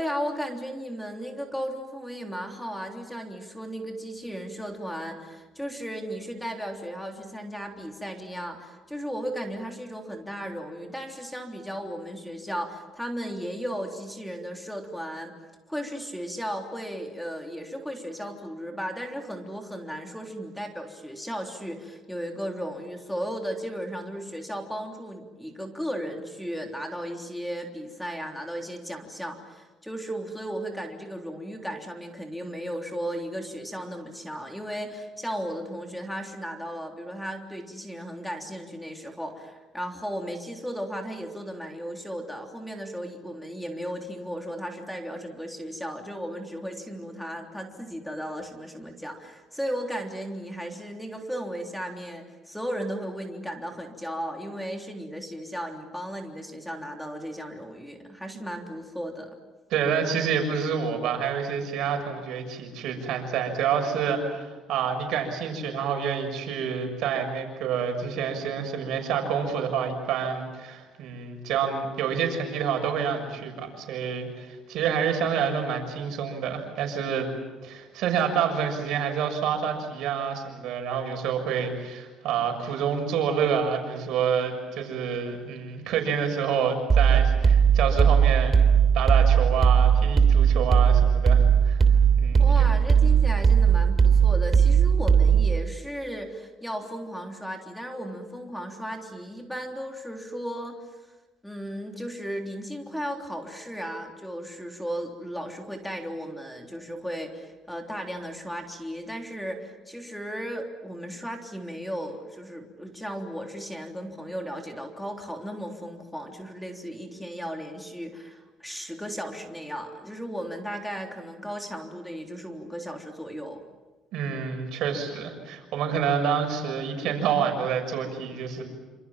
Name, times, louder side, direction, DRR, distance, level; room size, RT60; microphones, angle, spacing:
voice 1, 0.0-15.3 15.7-59.4 92.4-101.0 101.4-123.6, equal, 5° left, 3 dB, 3.4 m, -35 dB
voice 2, 59.7-77.3 77.6-88.6 88.9-91.8 92.2-92.6 124.1-128.6, right 7 dB, 70° right, 4 dB, 6.8 m, -28 dB
sound 1, 86.9-95.6, right 7 dB, 30° right, 3.1 m, -18 dB
27.5 x 27.5 x 7.4 m, 1.2 s
cardioid pair, 115°, 0 cm